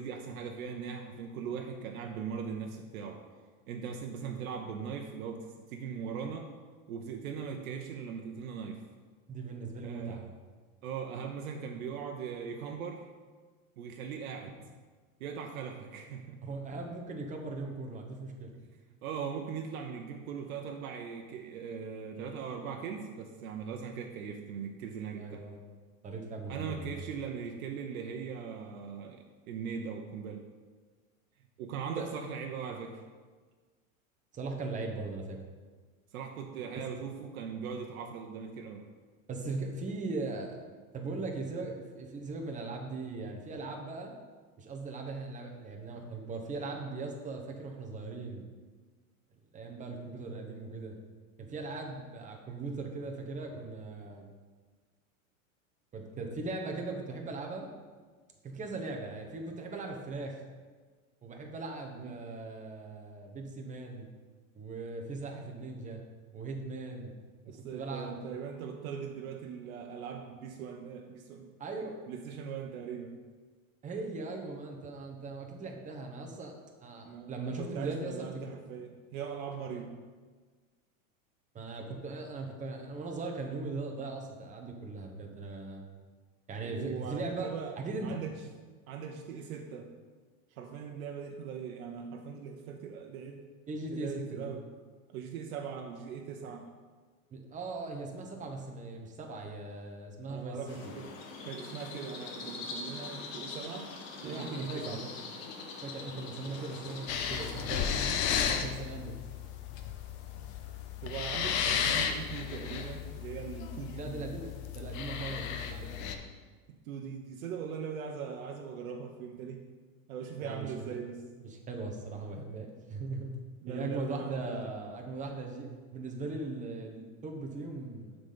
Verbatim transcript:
دي احسن حاجه فيها ان احنا كل واحد كان قاعد بالمرض النفسي بتاعه. انت مثلا مثلا بتلعب بالنايف اللي هو بتيجي من ورانا وبتقتلنا، ما تتكيفش الا لما تقتلنا نايف. دي بالنسبه لي متعه. اه اهم مثلا كان بيقعد يكمبر ويخليه قاعد يقطع خلفك. هو اهم ممكن يكبر اليوم كله، ما عندوش مشكله. اه ممكن يطلع من الجيب كله ثلاثة أربع ثلاثة أو أربعة كيلز، بس يعني خلاص أنا كده اتكيفت من الكيلز اللي أنا جبتها. طريقة لعب أنا ما اتكيفش إلا من الكيل اللي هي النيدا والقنبلة. وكان عندك صلاح لعيب قوي على فكرة. صلاح كان لعيب برضه أنا فاكر. صلاح كنت الحقيقة بشوفه كان بيقعد يتعفرط قدامي كتير قوي. بس في طب بقول لك سيبك سيبك من الألعاب دي، يعني في ألعاب بقى مش قصدي الألعاب اللي احنا لعبناها واحنا كبار، في ألعاب يا اسطى فاكر واحنا صغيرين الايام بقى الكمبيوتر القديم وكده، كان في العاب على الكمبيوتر كده فاكرها. كنا كانت في لعبه كده كنت بحب العبها، كان في كذا لعبه يعني. في كنت بحب العب الفراخ، وبحب العب بيبسي مان، وفي زحف النينجا وهيد مان. كنت بلعب تقريبا انت بتتارجت دلوقتي الالعاب بيس واحد بيس واحد ايوه بلاي ستيشن واحد تقريبا. هي ايوه انت انت اكيد لعبتها. انا اصلا لما شفت فيديوهات اصلا هي العاب ماريو. ما انا كنت انا كنت انا وانا صغير كان يومي ده ضايع اصلا الالعاب دي كلها بجد. انا يعني في لعبه اكيد انت عندك عندك جي تي اي ستة حرفيا اللعبه دي يعني حرفيا اللي فيها كتير لعيب. ايه جي تي اي ستة او جي تي اي سبعة او جي تي اي تسعة؟ اه هي اسمها سبعة بس مش سبعة، هي اسمها بس كانت اسمها كده انا كنت مسمينها جي تي اي سبعة. هي واحده تسعة فاكر انت مسمينها كده. هو عندك لا ده القديم ده القديم خالص. تو دي دي صدق والله اللعبه دي عايز عايز اجربها في يوم تاني ابقى اشوف هي عامله ازاي. بس مش حلوه الصراحه ما بحبهاش. هي اجمد واحده اجمد واحده بالنسبه لي التوب فيهم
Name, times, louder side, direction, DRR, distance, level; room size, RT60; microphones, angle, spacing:
voice 1, 0.0-3.2 3.7-6.5 6.9-8.8 9.8-10.2 10.8-13.1 13.8-14.5 15.2-16.4 18.5-18.7 19.0-25.4 26.5-30.4 31.6-33.0 36.1-38.8 62.0-62.2 67.5-71.5 72.1-73.2 77.0-80.0 86.6-87.8 88.0-88.4 88.9-89.9 90.5-93.4 93.9-94.6 95.1-96.7 100.3-101.1 101.4-103.9 104.2-105.1 110.4-110.5 111.0-114.2 116.8-119.6 120.1-121.2 123.6-124.7, right 6 dB, 80° right, 3 dB, 0.8 m, -40 dB
voice 2, 9.3-10.2 16.4-18.5 25.2-25.6 26.0-27.0 31.9-32.1 34.3-35.4 39.3-40.6 40.9-44.2 44.6-48.4 49.5-50.9 51.4-54.3 55.9-57.7 58.4-60.4 61.2-64.1 64.5-66.0 66.3-67.1 67.4-68.2 71.6-72.0 73.8-78.5 79.7-79.8 81.5-85.8 86.5-88.2 93.7-94.5 97.3-100.8 104.2-105.1 105.8-108.2 108.5-109.2 113.9-116.2 120.4-121.0 121.4-123.4 123.7-128.2, right 3 dB, 20° right, 1 dB, 1.0 m, -39 dB
sound 1, 100.7-108.4, left 4 dB, 70° left, 1.3 m, -43 dB
sound 2, 107.1-116.1, left 7 dB, 40° left, 0.7 m, -34 dB
7.1 x 4.1 x 5.5 m, 1.4 s
supercardioid pair, 130°, 42 cm